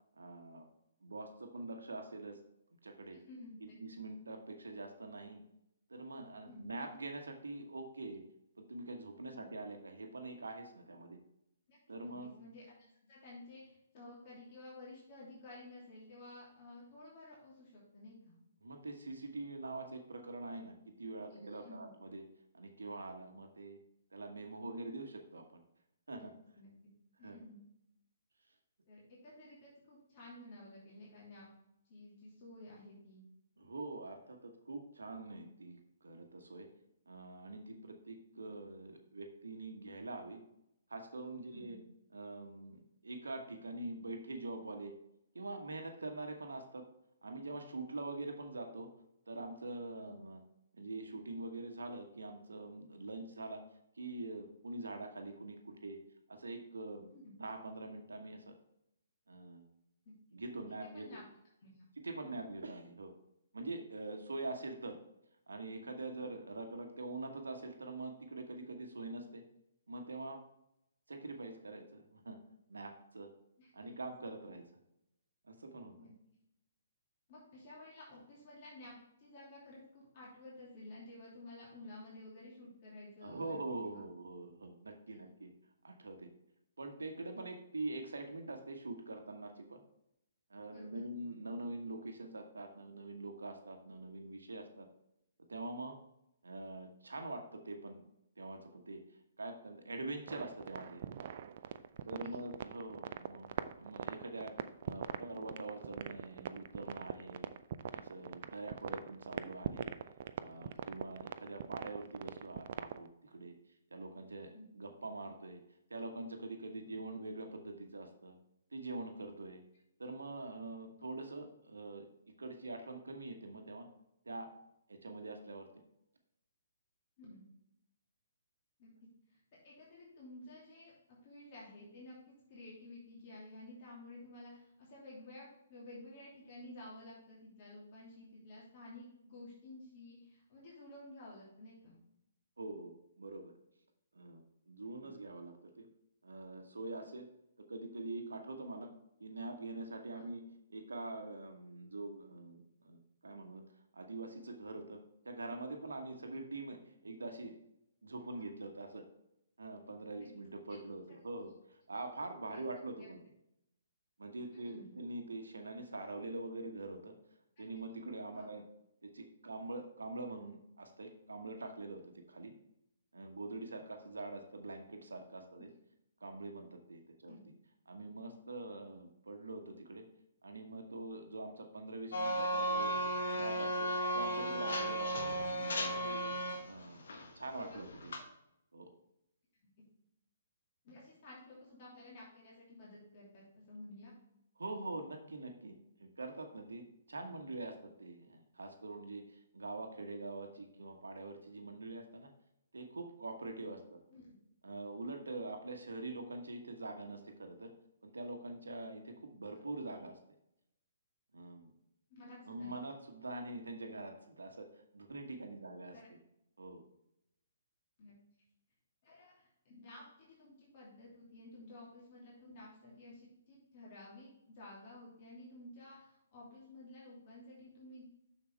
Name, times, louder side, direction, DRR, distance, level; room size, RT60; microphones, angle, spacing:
voice 1, 0.2-0.7 1.0-2.4 2.8-3.2 3.8-5.4 5.9-8.2 8.6-11.2 11.9-12.3 18.6-22.2 22.5-23.8 24.1-25.6 26.1-26.3 27.2-27.4 33.6-36.7 37.1-40.4 40.9-41.8 42.1-44.9 45.3-46.8 47.2-48.9 49.3-50.4 50.7-53.6 54.0-56.0 56.3-57.1 57.4-58.6 59.3-59.7 60.3-61.1 62.0-63.1 63.5-65.0 65.5-69.4 69.9-70.4 71.1-72.4 72.7-73.3 73.7-74.6 75.4-75.9 83.2-85.5 85.8-86.3 86.8-89.8 90.5-94.9 95.5-95.9 96.4-98.1 98.4-99.0 99.4-101.0 102.0-104.5 104.8-107.5 107.9-109.9 110.4-113.5 113.9-114.5 114.7-115.6 115.9-118.4 118.7-119.6 120.0-122.1 122.4-123.9 124.2-124.5 124.9-125.7 142.6-143.5 144.1-145.9 146.2-147.3 147.7-148.9 149.2-150.4 150.7-153.6 153.9-156.8 157.0-157.5 158.0-159.0 159.6-163.2 164.2-167.1 167.6-168.6 169.0-172.5 173.1-175.7 176.2-177.4 177.9-180.0 180.4-183.0 183.2-183.9 184.1-185.8 186.7-187.0 187.3-188.2 188.7-188.9 194.6-202.3 202.7-204.0 204.6-207.7 208.0-210.1 211.3-211.7 212.4-214.7 214.9-215.9 216.6-216.8, right 2 dB, 65° right, 5 dB, 1.2 m, -44 dB
voice 2, 3.3-3.7 6.4-6.7 9.3-9.5 11.7-11.8 12.1-12.6 13.1-18.3 21.5-21.8 26.1-26.3 26.6-26.7 27.2-27.6 28.9-31.5 31.9-33.2 41.5-41.8 50.1-50.2 57.1-57.3 60.7-61.2 61.6-61.9 62.2-62.4 66.2-66.3 73.6-73.9 76.0-76.1 77.3-84.1 90.7-91.0 102.0-102.4 108.7-108.9 114.5-114.7 116.8-117.0 127.2-127.5 128.8-128.9 129.3-142.0 145.0-145.1 150.1-150.3 160.2-160.3 160.7-160.8 162.5-162.7 163.0-163.1 164.5-164.9 168.3-168.5 175.6-175.7 177.2-177.5 187.6-187.8 190.8-194.1 204.1-204.3 212.1-212.8 215.9-216.1 218.0-218.1 219.0-228.1, left 1 dB, 35° left, -5 dB, 2.8 m, -53 dB
sound 1, 100.3-113.1, right 9 dB, 40° right, 0.4 m, -42 dB
sound 2, 182.1-186.6 187.0-187.3 187.6-188.2, right 1 dB, 60° left, 1.2 m, -35 dB
7.0 x 6.6 x 3.3 m, 0.80 s
figure-of-eight pair, 130°, 0 cm